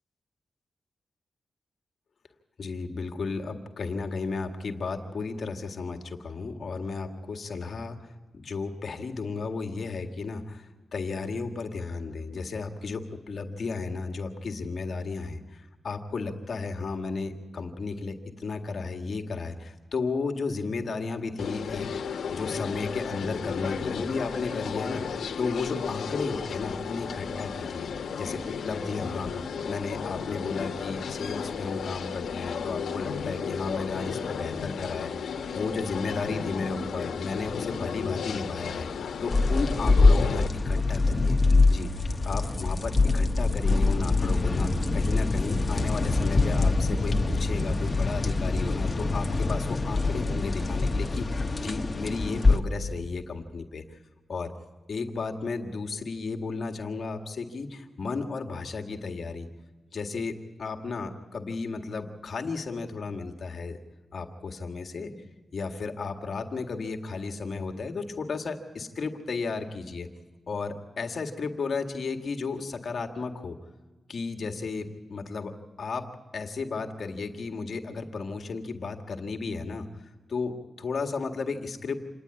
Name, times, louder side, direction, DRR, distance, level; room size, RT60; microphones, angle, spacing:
voice 1, 2.6-22.0 22.3-27.9 28.2-29.3 29.7-35.1 35.5-41.9 42.2-54.0 54.3-54.5 54.9-59.5 59.9-63.8 64.1-65.1 65.5-70.1 70.5-73.6 74.1-79.9 80.3-82.0, left 4 dB, 50° left, 3 dB, 1.8 m, -34 dB
sound 1, 21.4-40.5, left 6 dB, 80° left, 1.1 m, -34 dB
sound 2, 39.3-52.6, left 3 dB, 25° left, 1.1 m, -24 dB
27.0 x 10.0 x 9.8 m, 1.3 s
wide cardioid pair, 140°, 0 cm